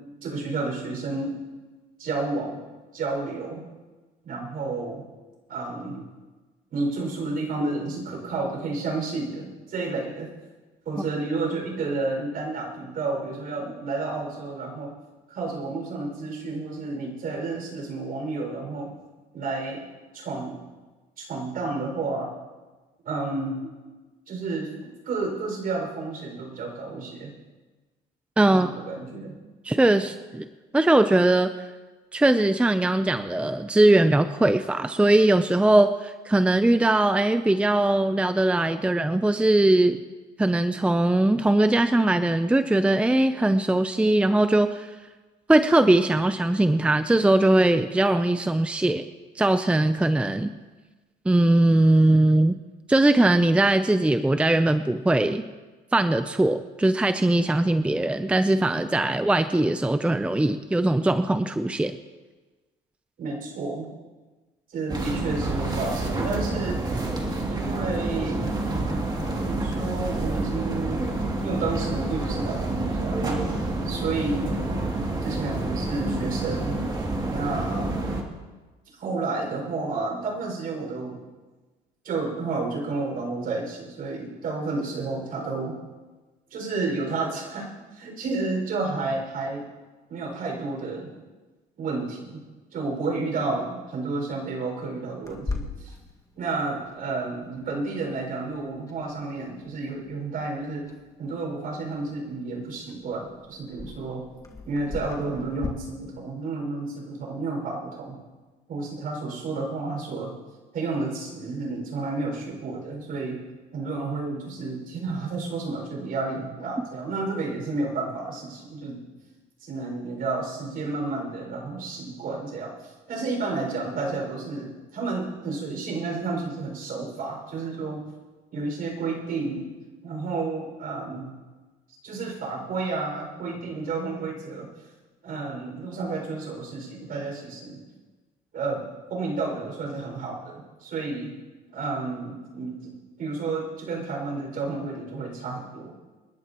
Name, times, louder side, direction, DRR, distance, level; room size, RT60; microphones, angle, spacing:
voice 1, 0.2-1.4 2.0-2.6 2.9-3.6 4.2-5.1 5.5-6.0 6.7-10.3 10.9-14.9 15.3-18.9 19.3-19.8 20.1-20.6 21.2-22.3 23.0-23.7 24.3-27.3 28.5-29.4 63.2-63.9 64.7-66.8 67.5-71.1 71.4-74.6 75.2-76.8 77.2-78.0 78.9-81.2 82.0-85.8 86.5-89.7 90.1-91.1 91.8-92.4 92.7-95.9 96.4-100.9 101.2-104.3 104.6-108.2 108.7-110.3 110.7-113.4 113.7-119.1 119.6-128.0 128.5-129.7 130.0-131.4 132.0-134.7 135.2-137.8 138.5-141.3 141.7-145.9, right 3 dB, 60° right, 0 dB, 5.7 m, -31 dB
voice 2, 28.4-28.7 29.6-30.5 30.7-31.5 32.1-40.0 40.4-44.9 45.5-49.0 49.4-50.5 51.3-52.6 52.9-55.4 55.9-62.0, right 1 dB, 5° right, 9 dB, 0.6 m, -20 dB
sound 1, 64.9-78.2, right 2 dB, 25° right, 2.7 m, -28 dB
Clock, 95.2-105.7, left 3 dB, 20° left, 2.1 m, -41 dB
28.0 x 11.5 x 3.0 m, 1.3 s
cardioid pair, 110°, 17 cm